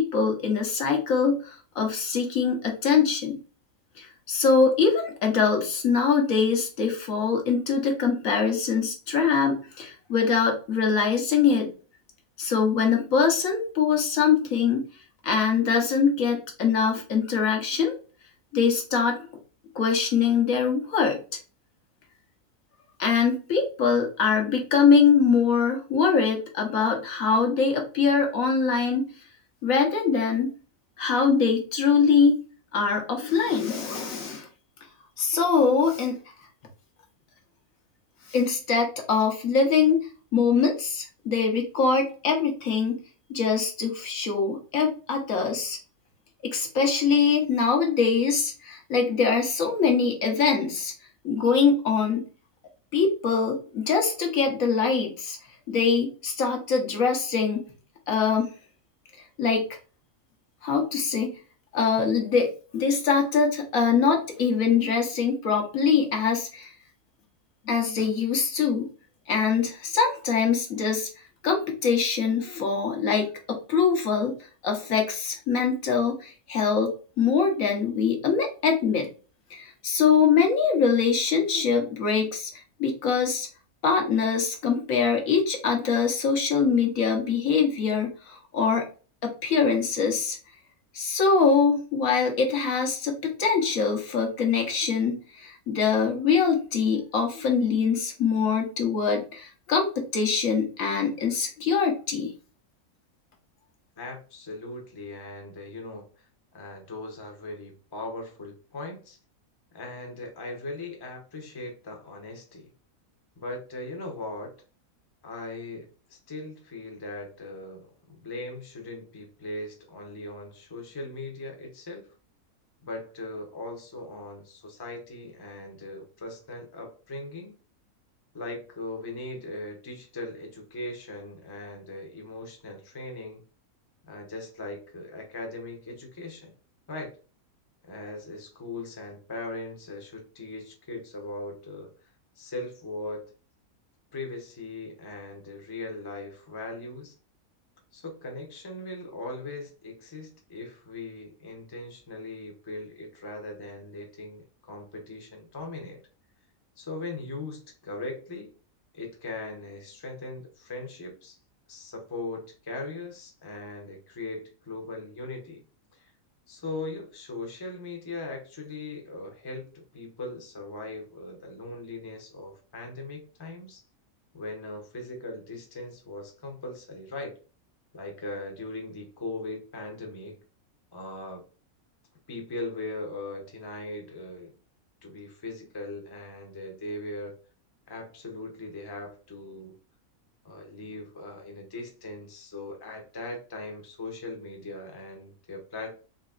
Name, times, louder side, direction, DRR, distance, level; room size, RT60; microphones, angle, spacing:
voice 1, 0.0-3.4 4.0-11.7 12.4-14.8 15.2-17.9 18.5-19.3 19.7-21.2 23.0-29.1 29.6-30.5 31.0-32.3 32.7-34.5 35.2-36.2 38.3-40.0 40.3-43.0 43.3-45.8 46.4-50.9 51.2-52.2 52.9-55.4 55.7-57.7 58.1-58.5 59.4-59.6 60.6-61.3 61.7-66.7 67.7-68.9 69.3-71.1 71.4-74.3 74.6-79.1 79.5-82.5 82.8-83.5 83.8-88.8 89.2-90.4 90.9-102.3, left 6 dB, 70° left, 3 dB, 1.3 m, -23 dB
voice 2, 104.0-109.2 109.7-112.7 113.4-114.5 115.2-122.0 122.8-127.5 128.3-133.4 134.0-136.5 136.9-137.2 137.8-141.9 142.4-143.2 144.1-147.1 147.9-156.0 156.8-158.5 158.9-161.4 161.7-165.6 166.0-166.1 166.5-173.8 174.3-177.3 177.9-180.4 180.9-181.4 182.3-184.5 185.0-187.3 187.9-189.8 190.4-195.9, left 2 dB, 20° left, 2 dB, 0.7 m, -39 dB
4.0 x 3.3 x 2.4 m, 0.36 s
omnidirectional pair, 1.5 m